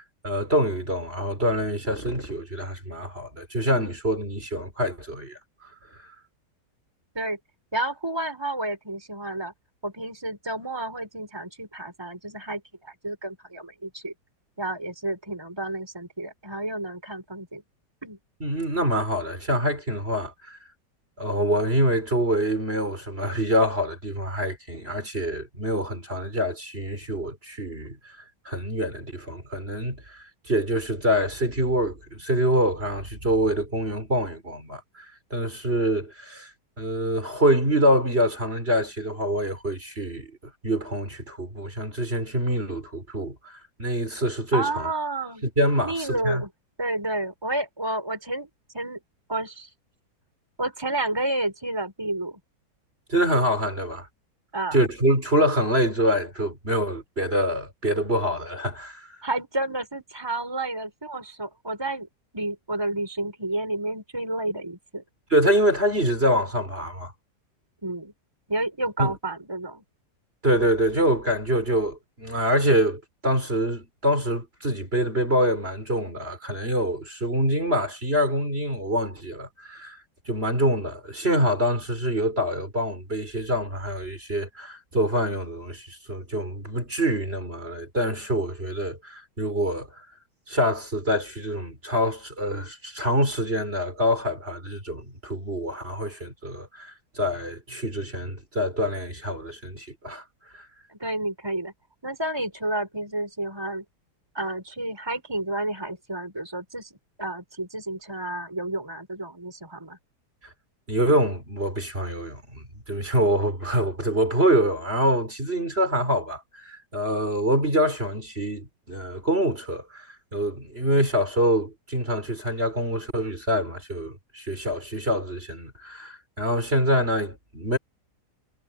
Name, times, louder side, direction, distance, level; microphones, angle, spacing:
voice 1, 0.0-5.4 18.4-20.6 21.2-28.0 28.5-30.2 30.5-35.1 35.3-36.5 36.8-40.3 40.6-44.9 45.4-46.4 53.1-54.1 54.7-59.1 65.3-67.1 69.0-69.1 70.4-80.0 80.3-89.9 90.5-100.2 110.9-120.1 120.3-127.8, equal, 35° right, 5.8 m, -25 dB
voice 2, 7.7-9.5 9.8-14.1 14.6-17.6 18.0-18.2 44.5-45.4 45.8-46.5 46.8-48.5 48.7-49.0 49.3-49.7 50.6-52.4 54.5-54.8 59.2-62.1 62.3-65.0 67.8-68.1 68.5-69.8 100.9-101.7 102.0-103.8 104.3-106.9 107.2-110.0, right 2 dB, 15° right, 4.9 m, -30 dB
omnidirectional pair, 1.8 m